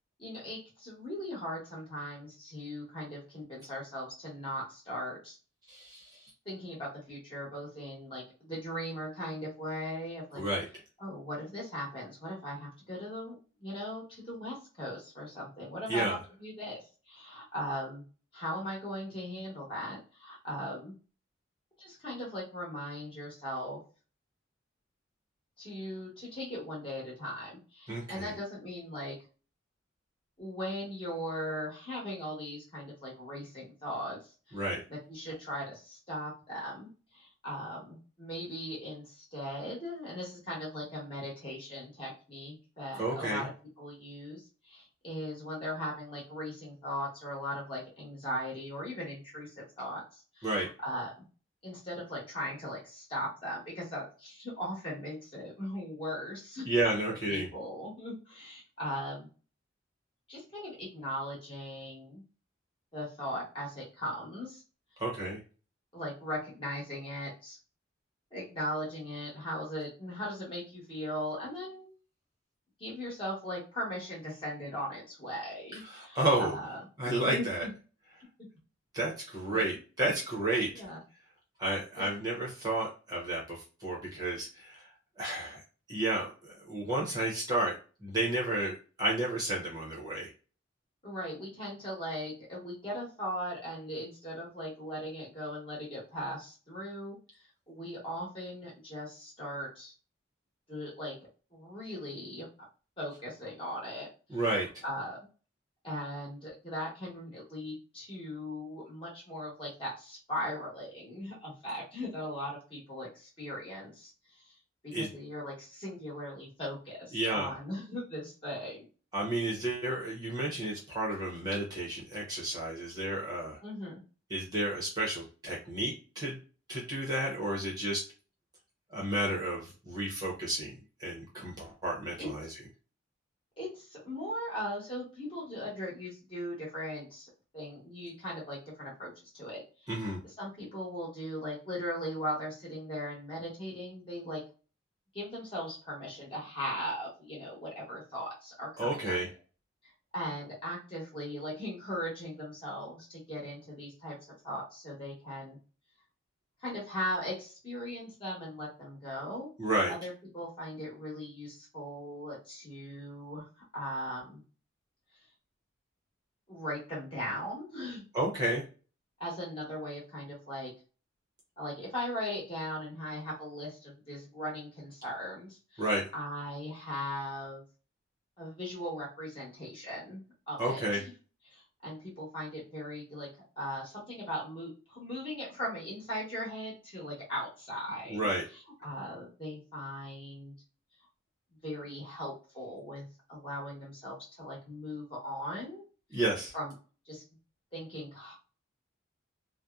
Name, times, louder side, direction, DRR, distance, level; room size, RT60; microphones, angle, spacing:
voice 1, 0.2-5.4 6.4-10.4 11.0-18.0 18.3-20.9 21.8-23.8 25.6-29.2 30.4-34.2 34.5-34.6 34.9-43.5 43.8-51.1 51.6-56.7 57.0-59.3 60.3-62.2 62.9-64.6 65.9-67.6 68.3-71.9 72.8-77.7 79.5-79.6 80.7-81.0 82.0-82.1 91.0-99.9 100.7-101.1 101.5-102.5 103.0-104.1 104.8-105.2 105.8-114.1 114.4-114.5 114.8-118.9 123.6-124.0 132.2-132.3 133.6-144.4 145.1-149.2 150.1-155.6 156.6-159.5 160.0-163.5 163.7-164.4 166.5-168.0 169.2-170.7 171.6-177.6 178.4-181.0 181.5-183.3 183.6-188.2 188.8-190.5 191.6-195.8 196.1-196.2 196.5-196.7 197.0-197.2 197.7-198.4, equal, 25° left, -5 dB, 1.1 m, -39 dB
voice 2, 5.7-6.2 10.3-10.6 15.9-16.2 27.9-28.3 34.5-34.8 43.0-43.5 50.4-50.7 56.6-57.5 65.0-65.4 75.8-76.5 77.0-77.7 78.9-80.7 81.6-84.9 85.2-85.6 85.9-87.7 88.0-90.3 104.3-104.7 114.9-115.1 117.1-117.5 119.1-123.6 124.3-126.4 126.7-128.0 128.9-130.7 131.0-132.5 139.9-140.2 148.8-149.3 159.6-159.9 168.1-168.6 175.8-176.0 180.6-181.0 188.1-188.4 196.1-196.5, right 1 dB, 20° right, -4 dB, 0.8 m, -32 dB
2.7 x 2.1 x 2.3 m, 0.35 s
head